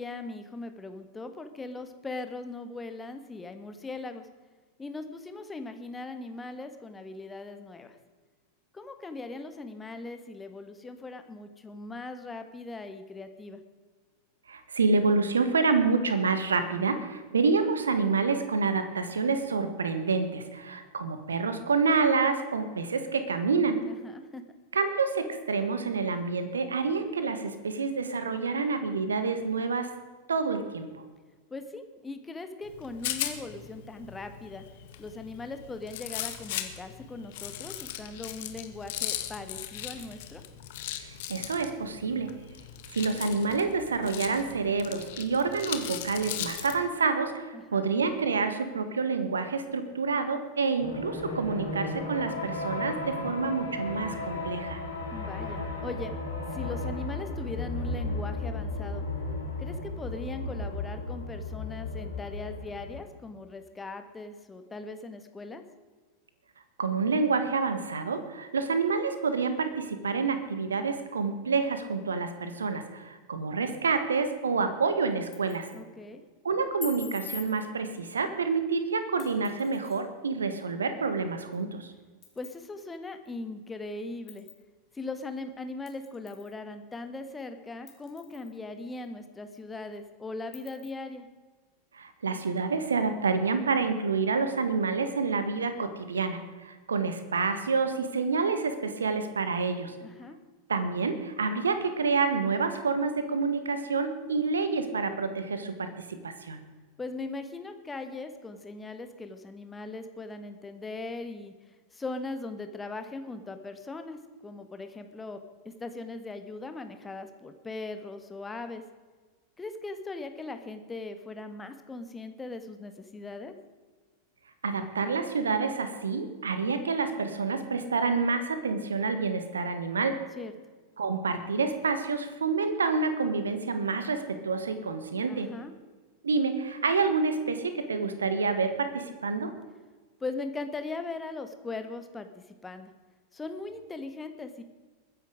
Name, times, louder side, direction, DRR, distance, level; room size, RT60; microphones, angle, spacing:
voice 1, 0.0-4.3 4.8-8.0 8.7-13.6 23.8-24.4 31.5-34.6 35.0-40.4 47.5-47.9 55.1-56.2 56.5-59.0 59.6-65.6 75.7-76.2 82.3-84.5 84.9-91.3 100.0-100.4 107.0-111.5 111.9-115.4 115.8-118.8 119.6-123.5 130.3-130.5 135.3-135.7 140.2-142.9 143.3-144.6, left 3 dB, 15° left, 8 dB, 1.6 m, -39 dB
voice 2, 14.5-23.8 24.7-29.9 30.3-30.9 41.0-42.3 42.9-54.8 66.8-75.7 76.4-81.9 91.9-99.9 100.7-106.6 124.6-130.1 131.0-135.5 136.2-139.5, right 4 dB, 70° right, 10 dB, 1.6 m, -28 dB
Rattle, 32.6-46.8, left 12 dB, 50° left, 1.5 m, -38 dB
sound 1, 50.8-63.0, left 2 dB, 75° left, 4.4 m, -35 dB
sound 2, 75.1-75.9 76.8-77.5 79.2-80.0 81.5-81.6 82.2-82.6 83.3-83.4 84.3-84.6 85.9-86.5 86.9-87.0 87.9-88.5 89.0-89.1 89.5-89.6 90.5-90.9, left 8 dB, 30° left, 3.4 m, -45 dB
21.5 x 10.0 x 5.0 m, 1.4 s
figure-of-eight pair, 90°, 0 cm